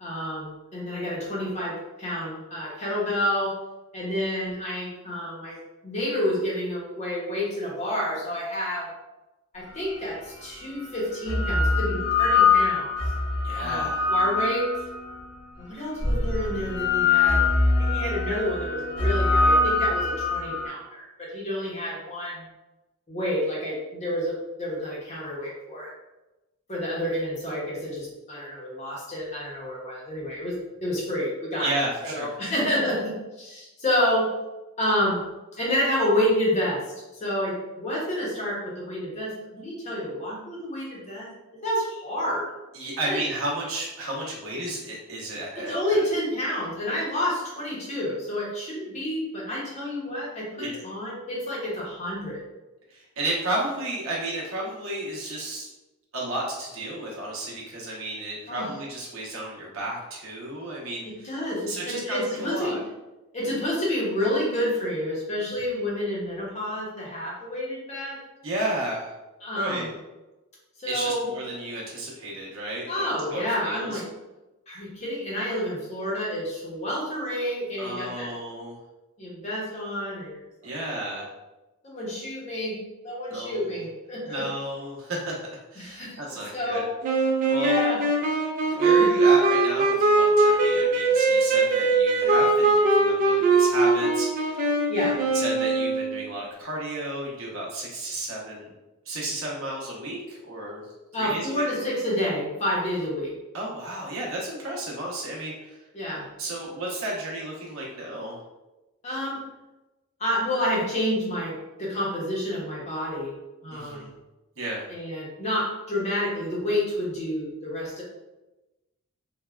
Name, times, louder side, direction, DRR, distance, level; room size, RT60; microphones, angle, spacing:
voice 1, 0.0-3.5 3.9-5.6 5.8-8.9 9.5-12.9 13.5-14.7 15.6-17.4 17.8-22.5 23.1-25.9 26.7-34.3 34.8-35.2 35.5-36.8 37.2-41.3 41.6-42.5 43.0-43.2 45.6-52.4 58.5-58.7 61.0-62.8 63.3-68.2 69.4-69.9 70.8-71.3 72.9-74.0 74.7-78.3 79.2-80.4 80.8-81.2 81.8-82.8 83.0-84.4 85.8-86.9 87.5-88.0 88.7-89.1 94.9-95.2 101.1-103.3 105.9-106.2 109.0-109.4 110.2-113.3 113.6-114.1 114.9-118.0, left 1 dB, 30° left, -5 dB, 0.7 m, -29 dB
sound 1, 9.9-10.0 11.0-15.2 16.0-20.7, left 4 dB, 85° left, 1.2 m, -23 dB
voice 2, 13.4-14.0 31.6-32.6 42.7-46.0 50.5-50.7 52.9-55.7 56.1-61.4 61.7-62.8 68.4-69.1 69.6-69.9 70.9-73.0 73.3-74.0 77.8-78.8 80.6-81.3 83.3-83.7 84.2-85.4 85.7-86.8 87.5-87.8 88.7-94.6 95.3-98.7 99.0-100.9 101.2-101.7 103.5-105.8 106.4-108.4 113.7-114.1 114.6-114.9, right 1 dB, 70° right, -4 dB, 0.8 m, -33 dB
sound 2, 87.0-96.2, right 3 dB, 40° right, 0.4 m, -21 dB
3.4 x 2.2 x 2.3 m, 1.0 s
head